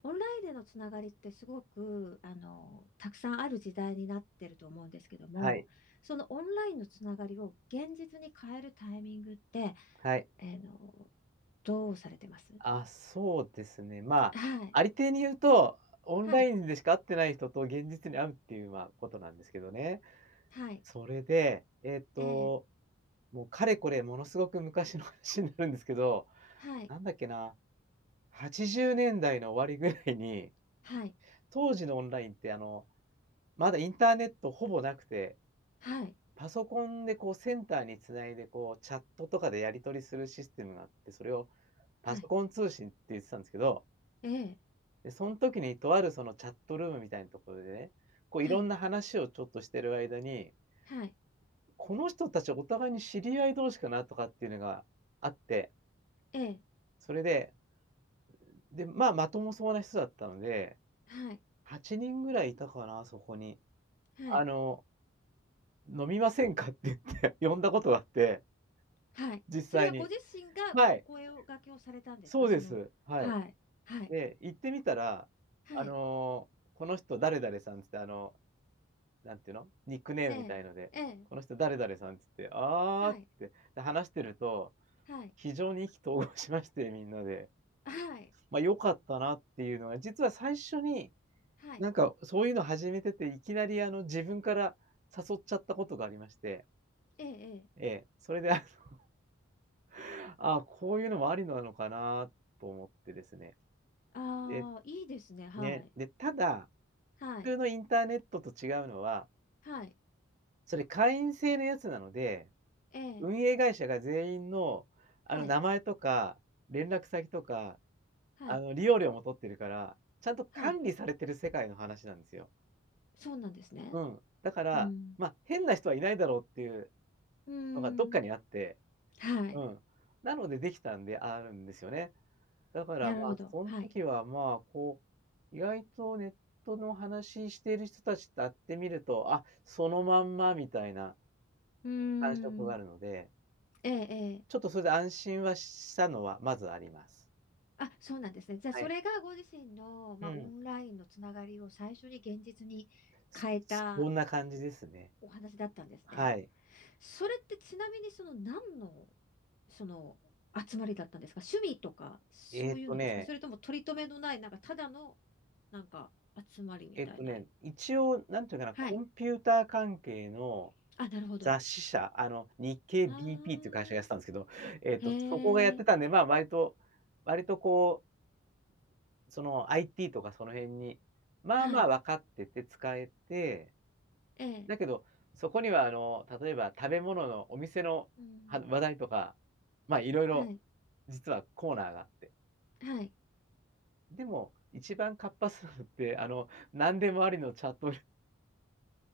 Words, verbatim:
オンラインでのつながりってすごく、あの、たくさんある時代になってると思うんですけども、はい。そのオンラインのつながりを現実に変えるタイミングって、はい。えの、どうされてます？あ、そうですね。まあ、はい。ありていに言うと、オンはい。ラインでしか会ってない人と現実に会うっていう、まあ、ことなんですけどね。はい。それで、えっええ。と、もうかれこれものすごく昔の話になるんですけど、はい。なんだっけな、はちじゅうねんだいの終わりぐらいに、はい。当時のオンラインって、あの、まだインターネットほぼなくて、はい。パソコンでこうセンターに繋いでこうチャットとかでやり取りするシステムがあって、それをパはい。ソコン通信って言ってたんですけど、ええ。で、そん時にとあるそのチャットルームみたいなところでね、こういはい。ろんな話をちょっとしてる間に、はい。この人たちお互いに知り合い同士かなとかっていうのがあって、ええ。それで、で、まあ、まともそうな人だったので、はい。はちにんぐらいいたかな、そこに。はい。あの、飲みませんかって言って呼んだことがあって、はい。それはご実際に。自身がはい。お声を掛けをされたんですか？そのそうです。はい。はい。はい。で、行ってみたら、あはい。の、この人誰々さんつって、あの、なんていうの、ニックネームみたええ。いので、ええ。この人誰々さんつって、ああっはい。て、で、話してると、はい。非常に意気投合しまして、みんなで。はい。ま、良かったなっていうのは、実は最初に、はい。なんかそういうの始めてて、いきなりあの自分から誘っちゃったことがありまして、ええええ。ええ、それであの、ああ、こういうのもありなのかなと思ってですね。で、ああ、いいですね。はね、い。で、ただ、はい。普通のインターネットと違うのは、はい。それ会員制のやつなので、ええ。運営会社が全員の、あの、はい。名前とか連絡先とか、はい。あの、利用料も取ってるから、ちゃんとはい。管理されてる世界の話なんですよ。そうなんですね。うん。だから、うん。ま、変な人はいないだろうっていううのがどっかーん。にあって、はい。うん。なのでできたんであるんですよね。だから、まあ、なるほど。そんはい。時は、まあ、こう、意外とネットの話している人たちと会ってみると、あ、そのまんまみたいなうー感触があん。るので、ええええ。ちょっとそれで安心はしたのはまずあります。あ、そうなんですね。じゃあ、はい。それがご自身の、ま、オうん。ンラインのつながりを最初に現実に変えたそんな感じですね。お話だったんですね。はい。それってちなみにその何の、その、集まりだったんですか？趣味とかえっそういうのですか？そとねれとも取り留めのない、なんかただの、なんか集まりみたいな。えっとね、一応なんていうかな、はい。コンピューター関係のあ、なるほど。雑誌社、あの、日経 あ ビーピー っていう会社がやってたんですけど、えっあ、と、そこがやへえ。ってたんで、まあ、割と割とこう、その アイティー とかその辺に、まあまあはい。分かってて使えて、ええ。だけど、そこにはあの、例えば食べ物のお店のうは話ん。題とか、まあ、色々はい。実はコーナーがあって。はい。でも、一番活発なのって、あの、何でもありのチャット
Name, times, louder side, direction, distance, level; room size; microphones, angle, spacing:
voice 1, 0.0-5.6 6.0-10.0 10.4-11.1 11.6-12.6 14.3-14.7 16.2-16.4 20.5-20.8 22.2-22.5 26.6-26.9 30.8-31.1 35.8-36.1 42.1-42.3 44.2-44.5 48.4-48.6 50.9-51.1 56.3-56.6 61.1-61.4 64.2-64.4 69.1-69.4 69.7-70.8 71.1-72.3 72.6-72.7 73.2-73.5 73.9-74.1 75.7-75.9 80.3-80.6 80.9-81.3 83.0-83.2 85.1-85.3 87.9-88.3 91.6-91.8 97.2-97.7 104.1-105.9 107.2-107.5 109.6-109.9 112.9-113.3 115.3-115.5 118.4-118.6 120.5-120.7 123.2-124.0 124.7-125.2 127.5-128.2 129.2-129.6 133.0-133.9 141.8-142.8 143.8-144.4 147.8-154.1 155.2-156.4 156.7-159.0 159.7-160.1 160.5-165.1 165.7-166.1 166.5-167.4 168.7-169.0 171.0-171.6 173.1-174.1 175.0-175.8 181.6-181.8 184.4-184.7 188.2-188.6 190.3-190.6 192.8-193.1, left 4 dB, 40° left, 0.4 m, -40 dB
voice 2, 12.6-14.3 14.7-15.7 16.1-20.0 20.9-22.6 23.3-26.5 26.9-27.5 28.3-30.5 31.5-32.8 33.6-35.3 36.4-40.9 41.2-41.4 42.0-43.8 45.0-47.9 48.3-50.5 51.8-54.8 55.2-55.7 57.1-57.5 58.7-60.7 61.7-63.5 64.3-64.8 65.9-68.4 69.5-70.0 70.7-71.0 72.3-73.3 74.1-75.2 75.7-76.4 76.8-78.3 79.2-80.9 81.3-83.1 83.8-84.7 85.4-87.5 88.5-91.1 91.8-94.7 95.1-96.6 97.8-98.0 98.3-98.7 99.9-102.3 102.6-103.5 104.5-104.6 105.6-106.6 107.4-109.2 110.7-112.4 113.2-114.8 115.3-116.3 116.7-117.7 118.5-119.9 120.2-122.4 123.9-124.2 124.5-124.9 125.2-126.9 127.8-128.7 129.5-129.7 130.2-132.1 132.7-134.9 135.5-136.3 136.7-139.4 139.7-141.1 142.2-143.3 144.6-147.0 148.7-148.9 150.2-150.5 154.0-155.1 156.1-156.4 162.5-163.3 167.0-170.7 171.5-175.0 175.3-176.7 177.3-178.0 179.4-180.9 181.4-182.5 182.8-183.7 184.7-185.0 185.4-188.0 188.5-189.3 189.9-190.5 191.1-192.0 194.1-194.5 194.8-198.0, right 2 dB, 35° right, 0.4 m, -33 dB
3.3 x 2.5 x 2.6 m
head